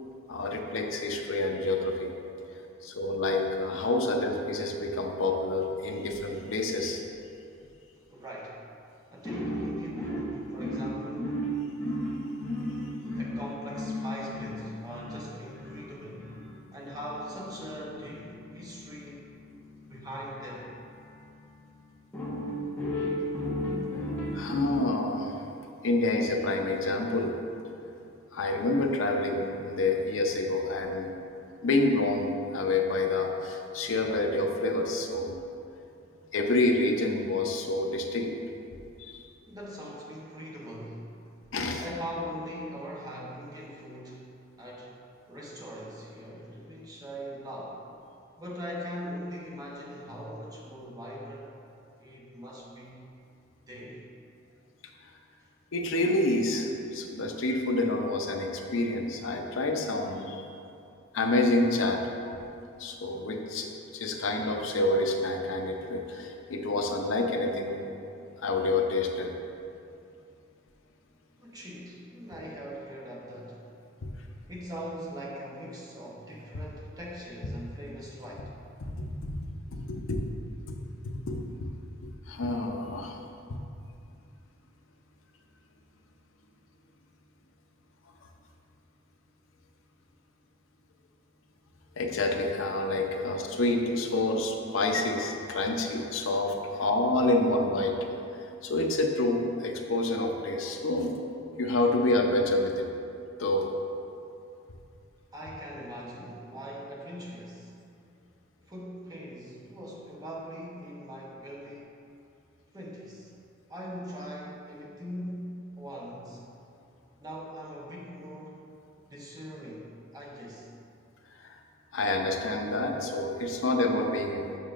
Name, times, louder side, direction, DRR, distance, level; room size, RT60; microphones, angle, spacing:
voice 1, 0.3-2.1 2.8-7.0 24.3-25.3 25.8-27.3 28.3-31.2 31.6-35.4 36.3-38.3 39.0-39.2 41.5-41.8 55.7-60.5 61.1-62.1 62.8-67.9 68.4-69.3 79.0-79.5 79.9-80.2 80.7-80.8 81.3-81.7 82.3-83.2 92.0-98.0 98.4-101.1 101.6-102.9 103.4-103.7 121.4-121.6 121.9-124.5, left 2 dB, 80° left, 3 dB, 0.6 m, -28 dB
voice 2, 8.1-8.6 9.1-11.4 13.0-16.3 16.7-19.3 19.9-20.7 39.5-41.1 41.8-45.0 45.3-47.8 48.4-51.5 52.0-53.1 53.7-54.1 55.4-55.5 71.4-73.6 74.5-78.5 96.7-96.8 105.3-107.7 108.7-111.9 112.7-113.3 113.7-116.5 117.2-118.6 119.1-120.7, equal, 20° right, -4 dB, 0.9 m, -41 dB
sound 1, 9.2-21.4 22.1-24.7, equal, 10° left, 1.2 m, -35 dB
6.9 x 6.4 x 2.5 m, 2.6 s
head